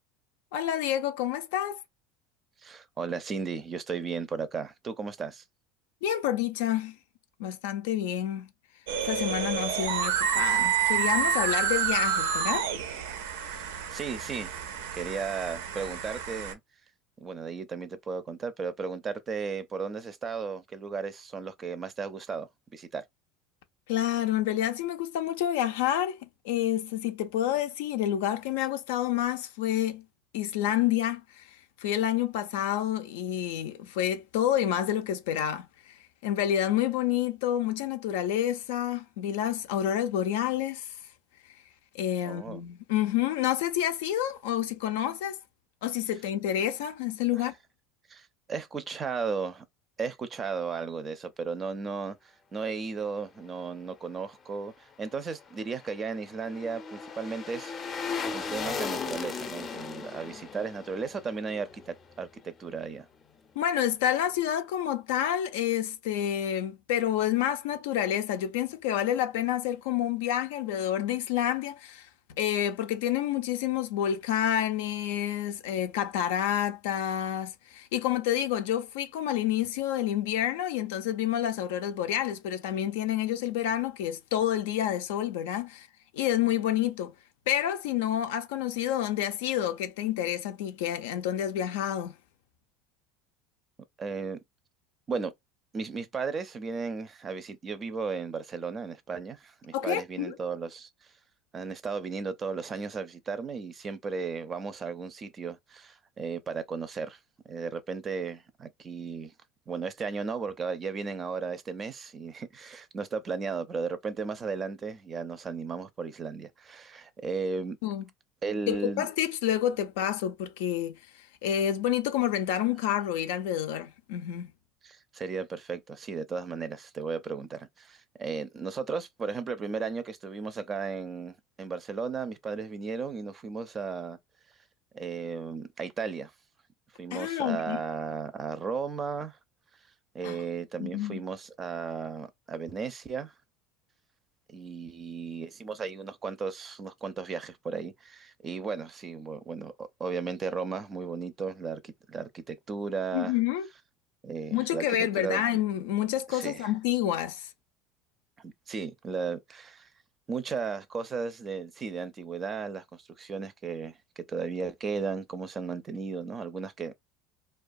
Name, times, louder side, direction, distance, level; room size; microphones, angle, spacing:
voice 1, 0.5-1.8 6.0-7.0 7.4-8.5 9.1-12.7 23.9-30.1 30.3-31.4 31.8-36.0 36.2-40.9 41.9-45.4 45.8-47.5 63.6-72.1 72.4-85.9 86.1-87.1 87.5-92.1 99.7-100.3 117.8-118.0 118.7-121.0 121.4-124.5 137.1-137.8 140.2-140.4 140.8-141.2 153.1-153.7 154.5-157.5, left 11 dB, 85° left, 0.4 m, -29 dB
voice 2, 2.6-5.4 13.4-14.6 14.9-16.6 17.2-23.0 42.2-42.6 48.1-49.7 50.0-57.7 58.3-63.1 94.0-94.4 95.1-95.3 95.7-100.9 101.5-107.2 107.5-109.3 109.7-117.8 118.4-119.1 124.8-134.2 134.9-136.3 137.0-139.4 140.1-143.3 144.5-153.3 154.2-155.6 156.3-156.7 158.4-159.9 160.3-166.9, right 5 dB, 30° right, 0.4 m, -35 dB
sound 1, 8.9-16.5, right 8 dB, 85° right, 0.5 m, -29 dB
sound 2, 55.3-62.5 62.8-62.9, left 5 dB, 30° left, 0.5 m, -37 dB
2.3 x 2.2 x 2.5 m
supercardioid pair, 115°, 0 cm